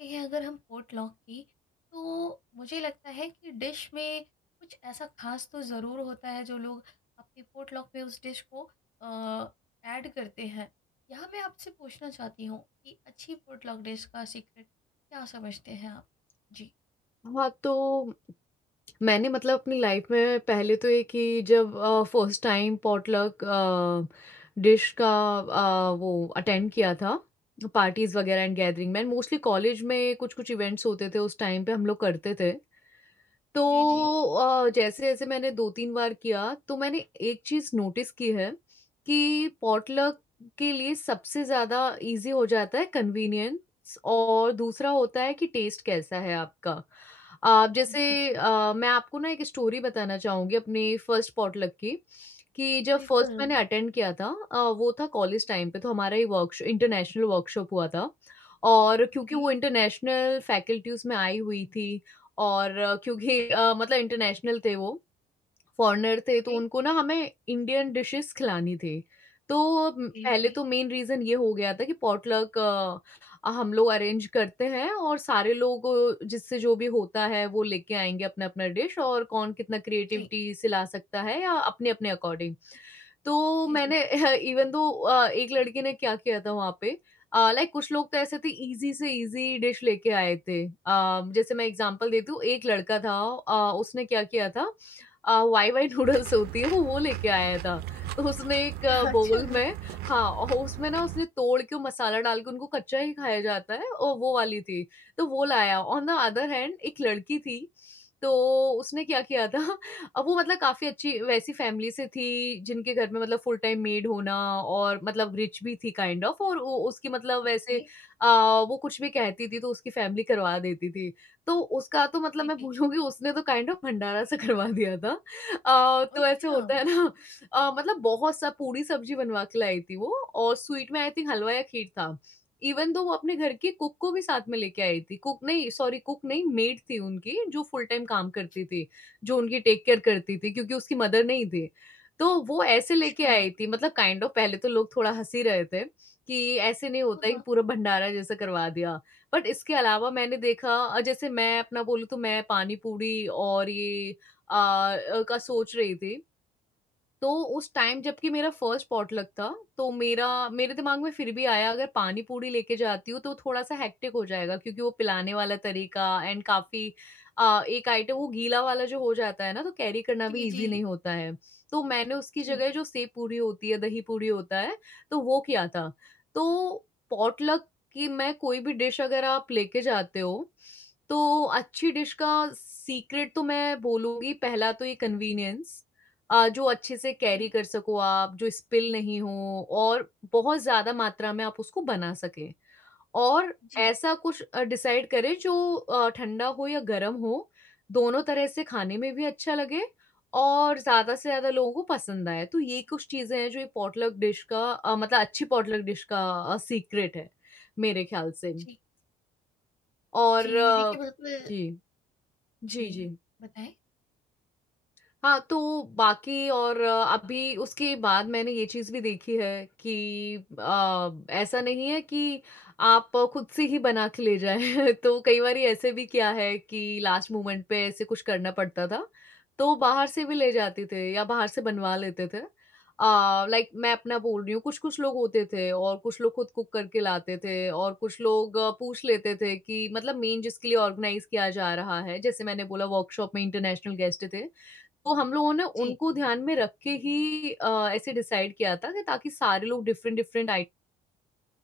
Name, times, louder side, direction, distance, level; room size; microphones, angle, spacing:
voice 1, 0.0-1.4 1.9-4.2 4.8-6.9 7.4-8.7 9.0-9.5 9.8-10.7 11.1-12.9 13.2-14.4 15.1-16.0 16.5-16.7 33.7-34.1 47.9-48.0 52.9-53.6 59.3-59.5 66.5-66.6 70.1-70.5 80.1-80.3 83.7-84.0 98.9-99.6 117.7-117.9 122.4-122.7 126.1-126.7 143.0-143.4 147.1-147.4 170.3-170.8 172.4-172.6 187.3-187.5 193.7-193.9 208.7-208.8 210.4-211.5 212.6-213.1 213.4-213.7 245.8-246.0, left 5 dB, 50° left, 0.9 m, -38 dB
voice 2, 17.2-18.1 19.0-27.2 27.6-32.6 33.5-38.6 39.1-43.6 43.9-65.0 65.8-69.0 69.5-87.0 87.3-99.7 100.1-121.1 121.5-132.3 132.6-149.0 149.3-154.1 154.5-156.2 157.2-175.9 176.3-176.8 177.1-177.6 177.9-185.8 186.3-190.1 190.3-192.5 193.1-197.4 197.9-199.9 200.3-208.7 210.1-211.0 211.5-211.7 212.6-213.2 215.2-232.5 233.0-250.6, left 3 dB, 10° left, 0.4 m, -27 dB
sound 1, 96.0-101.2, right 14 dB, 65° right, 0.5 m, -37 dB
2.7 x 2.5 x 4.1 m
cardioid pair, 110°, 17 cm